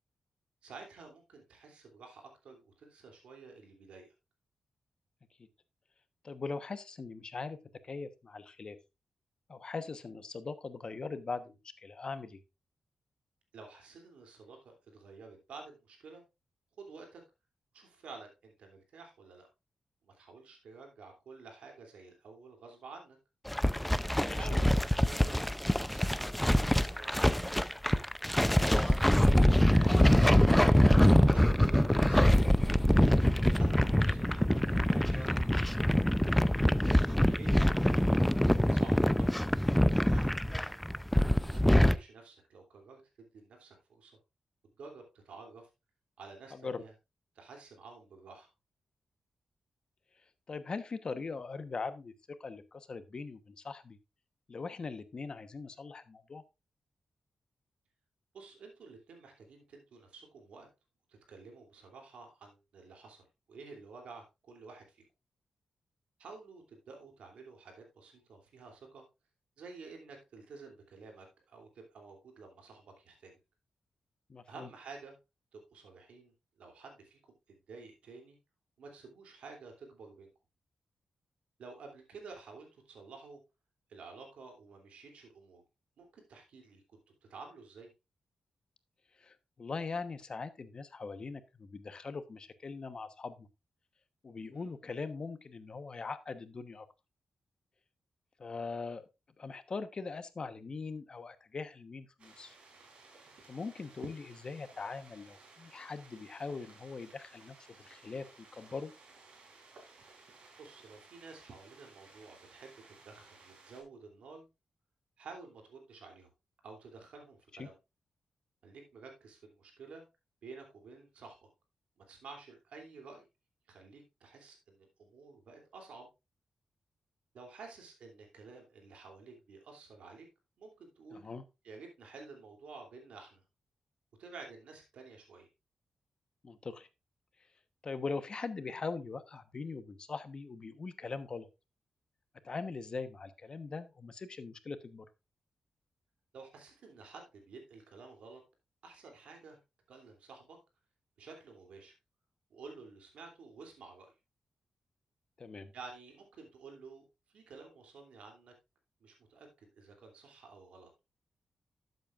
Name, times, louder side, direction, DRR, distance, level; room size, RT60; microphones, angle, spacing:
voice 1, 0.6-4.1 13.5-16.2 16.8-17.2 17.7-19.5 20.0-23.2 24.3-24.7 25.0-25.4 25.8-26.3 26.6-27.5 28.4-30.2 31.2-32.5 33.5-35.7 37.0-37.5 37.8-40.8 41.5-44.2 44.8-45.7 46.2-46.9 47.3-48.5 58.3-60.7 61.1-65.0 66.2-69.0 69.6-73.3 74.5-75.1 75.5-77.2 77.5-78.4 78.8-80.3 81.6-83.4 83.9-85.6 86.0-86.8 87.3-87.9 94.5-94.7 110.6-114.5 115.2-116.3 116.6-117.8 118.6-120.0 120.4-121.5 122.0-123.3 123.7-126.1 127.3-130.3 130.6-131.3 131.6-133.4 134.2-135.5 146.3-148.4 148.8-149.6 149.9-150.6 151.2-151.9 152.5-154.1 155.7-158.5 159.0-161.0, right 4 dB, 85° right, 3 dB, 2.9 m, -51 dB
voice 2, 6.2-7.6 7.8-8.8 9.5-12.4 24.2-24.6 46.5-46.8 50.5-52.1 52.4-54.0 54.5-56.4 74.3-74.7 89.2-93.5 94.2-96.9 98.4-99.1 99.4-102.5 103.5-108.9 117.6-117.7 131.1-131.4 136.4-136.9 137.8-141.5 142.4-145.0 155.4-155.7, left 4 dB, 45° left, 11 dB, 1.1 m, -41 dB
sound 1, 23.5-42.0, left 1 dB, 5° left, 0.5 m, -25 dB
sound 2, 102.2-113.8, right 3 dB, 70° right, 3.7 m, -57 dB
12.0 x 8.0 x 2.5 m, 0.25 s
cardioid pair, 80°, 2 cm